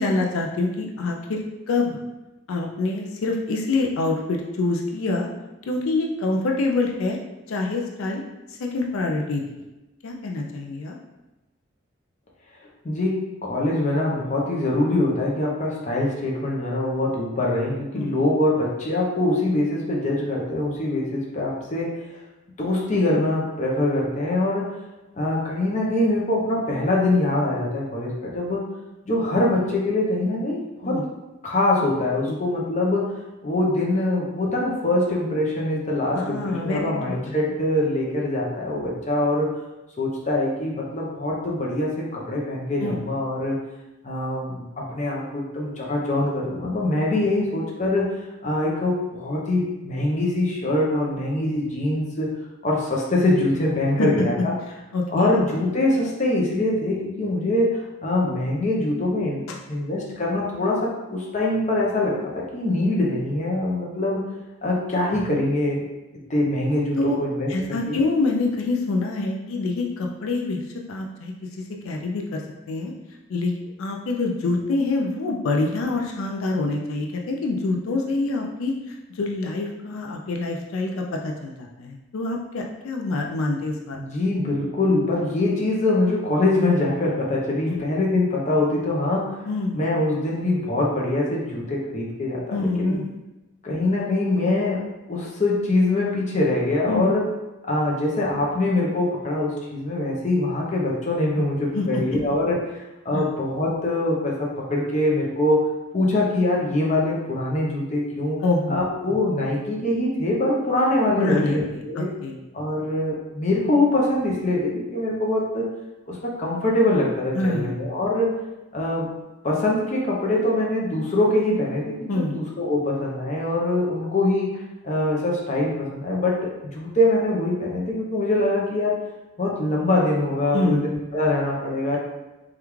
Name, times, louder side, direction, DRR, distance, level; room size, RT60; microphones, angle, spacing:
voice 1, 0.0-1.4 1.7-2.0 2.5-5.3 5.7-7.2 7.5-8.2 8.6-9.4 10.0-11.0 17.9-18.1 30.8-31.0 32.3-32.4 36.2-37.2 42.8-43.1 54.0-54.1 54.9-55.4 67.0-67.2 67.5-70.6 70.9-71.3 71.8-72.4 72.7-72.9 73.3-73.5 73.8-78.7 79.1-84.0 87.7-87.8 89.5-89.8 92.5-93.1 96.9-97.1 101.7-102.0 103.1-103.3 108.4-108.8 111.2-112.4 117.3-117.8 122.1-122.3 130.5-130.8, left 3 dB, 85° left, 1 dB, 0.4 m, -26 dB
voice 2, 12.8-21.9 22.6-24.7 25.1-28.7 29.1-31.0 31.4-33.1 33.4-39.5 40.0-43.6 44.0-48.1 48.4-52.3 52.6-54.5 55.1-59.4 59.7-64.2 64.6-65.8 66.3-68.0 83.9-89.4 89.7-92.9 93.6-94.8 95.1-97.3 97.7-102.6 103.0-105.7 105.9-108.4 108.7-112.1 112.5-115.7 116.1-118.3 118.7-119.1 119.4-128.9 129.4-132.0, left 2 dB, 35° left, -3 dB, 0.6 m, -23 dB
3.4 x 2.3 x 3.0 m, 1.0 s
head